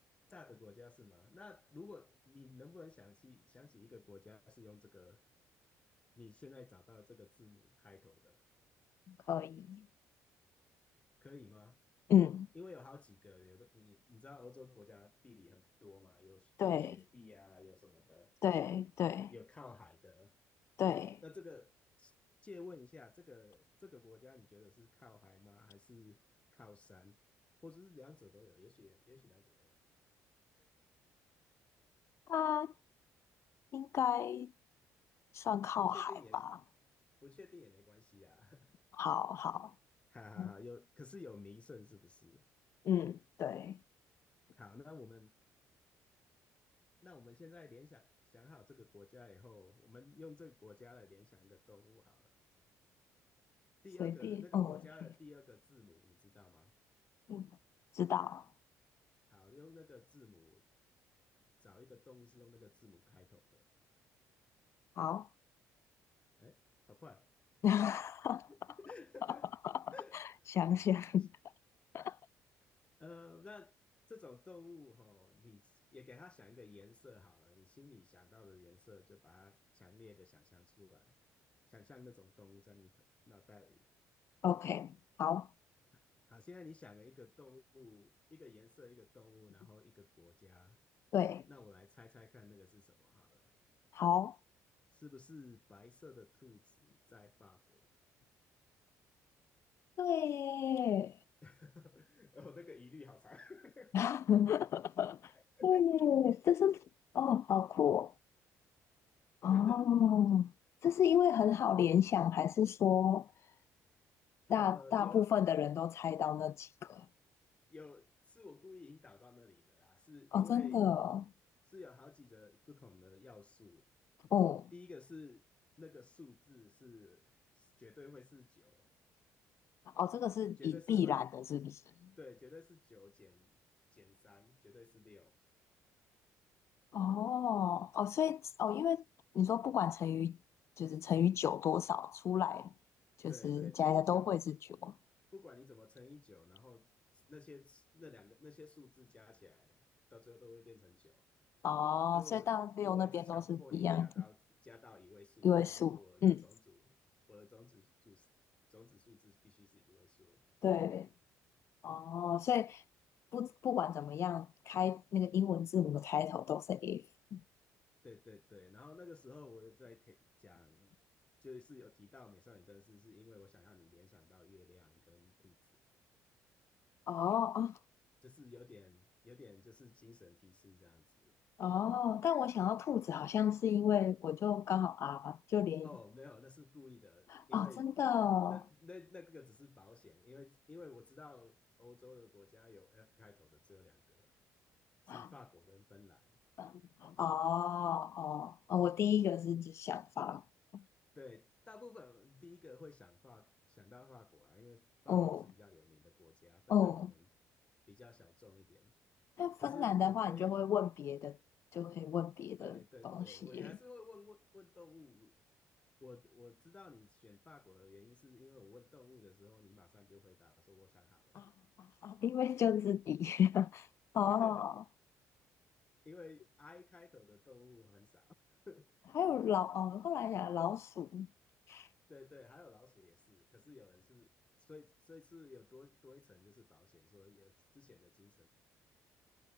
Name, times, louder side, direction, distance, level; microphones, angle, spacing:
voice 1, 0.3-5.2 6.2-8.4 11.2-11.8 12.5-18.3 19.3-20.3 21.2-21.7 22.0-22.1 22.4-26.2 26.5-27.2 27.6-29.8 30.5-30.7 35.8-36.5 37.2-38.8 40.1-42.4 44.6-45.3 47.0-52.3 53.8-56.7 59.3-60.6 61.6-63.7 66.4-66.6 66.9-67.3 68.5-69.5 69.9-70.2 71.2-71.3 73.0-73.8 74.1-81.2 81.7-82.9 83.3-83.8 85.9-86.0 86.3-90.8 91.5-93.5 94.9-97.8 101.4-104.0 105.6-105.8 109.5-109.9 114.5-115.3 117.7-120.9 121.7-123.8 124.7-125.5 125.8-128.9 130.6-131.2 132.2-133.5 133.9-135.4 143.3-144.4 145.3-146.9 147.1-151.2 152.1-152.5 152.8-157.0 157.3-158.3 158.7-160.4 168.0-170.9 171.4-175.6 178.2-181.4 185.8-187.9 188.5-194.3 195.1-196.3 201.2-207.3 207.9-208.9 209.6-210.6 212.6-215.4 216.0-221.5 224.3-224.7 226.1-228.4 228.7-228.9 232.1-234.3 234.6-238.5, left 4 dB, 20° left, 5.5 m, -56 dB
voice 2, 9.1-9.8 12.1-12.5 16.6-16.9 18.4-19.3 20.8-21.2 32.3-32.7 33.7-34.5 35.3-36.1 39.0-39.7 40.4-40.5 42.8-43.8 54.0-54.8 57.3-57.5 57.9-58.5 65.0-65.3 67.6-68.5 70.1-71.3 71.9-72.2 84.4-84.9 85.2-85.5 91.1-91.4 93.9-94.4 100.0-101.2 103.9-105.3 105.6-106.8 107.1-108.1 109.4-110.5 110.8-113.3 114.5-117.0 120.3-121.2 124.3-124.7 129.9-131.8 136.9-139.0 139.3-140.4 140.8-142.7 143.2-144.6 144.8-144.9 151.6-154.1 155.4-156.4 160.6-161.1 161.8-162.8 163.3-167.0 167.3-167.4 177.1-177.8 181.6-185.9 187.3-188.6 195.1-195.3 196.6-196.7 197.0-200.4 200.7-200.8 205.1-205.4 206.7-207.1 209.4-211.4 211.7-212.7 213.1-213.7 221.3-221.5 222.0-223.9 224.1-224.7 229.1-231.3 231.7-231.9, left 10 dB, 50° left, 1.1 m, -33 dB
cardioid pair, 145°, 6 cm